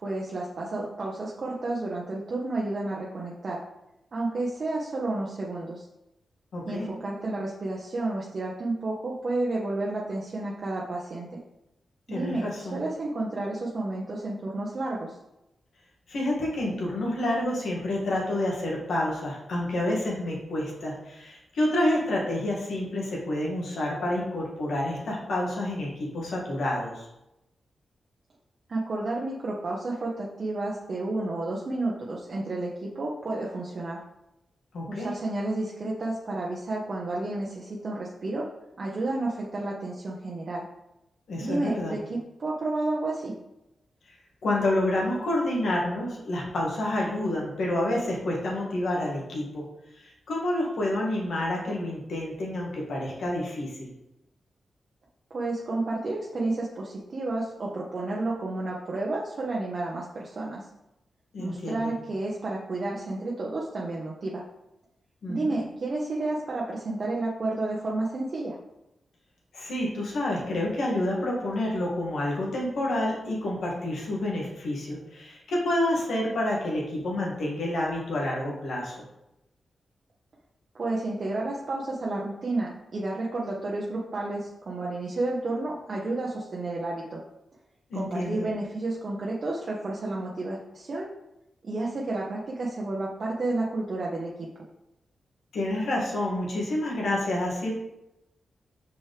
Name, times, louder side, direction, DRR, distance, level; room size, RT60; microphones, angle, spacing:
voice 1, 0.0-3.6 4.1-5.9 6.6-11.4 12.1-15.2 28.7-34.0 34.9-38.5 38.8-40.6 41.4-43.3 55.3-60.7 61.4-64.4 65.3-68.6 80.7-87.2 87.9-91.1 91.6-94.5, right 2 dB, 60° right, -4 dB, 1.0 m, -31 dB
voice 2, 6.5-6.9 12.1-12.8 16.1-27.1 34.7-35.1 41.3-42.0 44.4-49.6 49.9-53.9 61.3-61.9 65.2-65.6 69.5-79.0 87.9-88.5 95.5-97.7, left 1 dB, 75° left, -4 dB, 2.1 m, -28 dB
5.8 x 5.3 x 3.4 m, 0.90 s
supercardioid pair, 45°, 0 cm